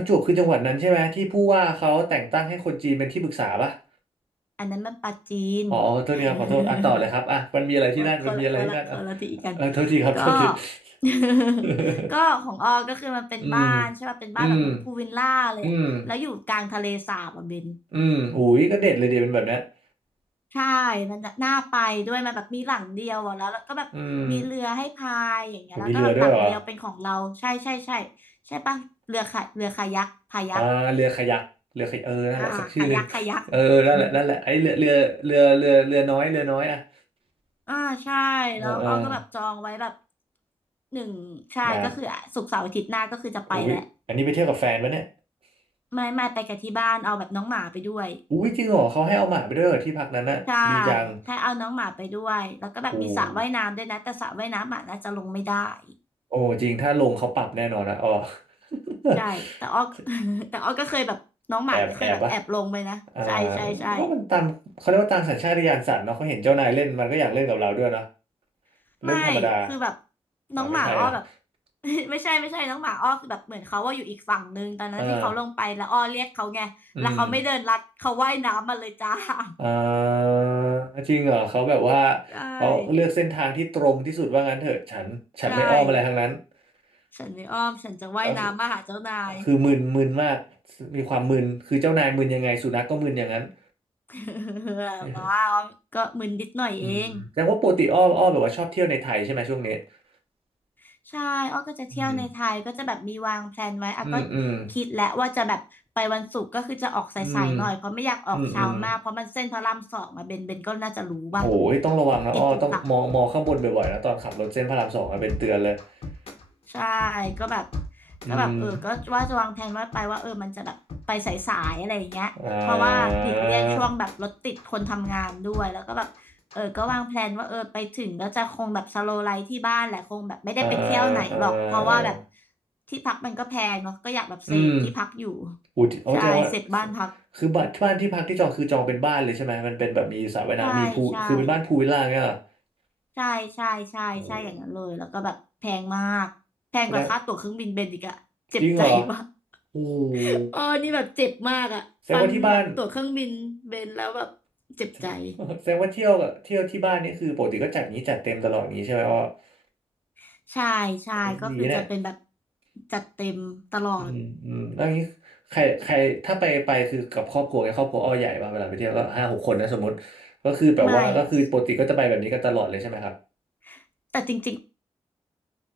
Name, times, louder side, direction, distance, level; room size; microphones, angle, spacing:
voice 1, 0.1-3.8 5.7-9.0 9.6-10.7 11.6-12.1 13.4-13.8 14.4-14.8 15.6-16.1 17.9-19.6 23.9-24.4 25.8-26.5 30.5-31.4 31.8-33.2 33.5-36.8 38.6-39.1 41.6-41.9 43.5-43.8 44.1-45.0 48.3-51.1 52.9-53.3 56.3-58.4 58.9-59.6 61.7-62.3 63.2-64.5 64.8-68.0 69.0-69.7 70.6-71.1 75.0-75.3 77.0-77.3 79.6-86.4 88.2-88.4 89.4-90.4 90.8-93.5 95.0-95.1 96.8-99.8 101.9-102.2 104.0-104.7 107.2-107.7 108.3-108.9 111.4-115.8 118.2-118.7 122.4-123.8 130.6-132.1 134.5-134.9 135.8-136.5 137.4-142.4 144.2-144.4 146.9-147.1 148.6-149.0 149.7-150.5 152.1-152.8 155.4-159.3 161.2-161.8 164.0-165.1 165.5-173.1, right 3 dB, 60° right, 0.6 m, -23 dB
voice 2, 4.6-5.8 6.1-7.1 8.0-9.6 10.1-10.6 11.0-15.7 16.0-17.8 20.5-23.9 24.2-30.6 32.3-33.4 33.9-34.2 37.7-39.9 40.9-43.8 45.9-48.2 50.5-55.8 59.2-61.2 61.5-64.1 69.0-69.9 70.5-71.2 71.8-76.7 77.0-79.6 82.3-82.9 85.5-86.0 87.1-89.5 94.1-97.3 101.1-104.2 104.7-105.6 106.0-111.5 112.3-112.8 116.7-117.6 118.3-120.7 121.1-122.3 122.6-132.1 132.9-135.6 136.1-137.1 140.6-141.5 143.2-145.3 145.6-146.3 146.7-148.1 148.5-149.2 150.1-151.8 152.1-154.3 154.8-155.4 160.2-162.1 162.9-164.1 170.8-171.2 173.6-173.8 174.1-174.6, left 2 dB, 15° left, 0.4 m, -28 dB
sound 1, 111.4-112.6 112.8-114.5 114.8-116.5 116.7-118.4 118.7-120.4 120.7-122.3 122.6-124.3 124.6-126.2 126.5-127.0, left 2 dB, 65° left, 0.6 m, -35 dB
2.8 x 2.5 x 2.2 m
cardioid pair, 50°, 11 cm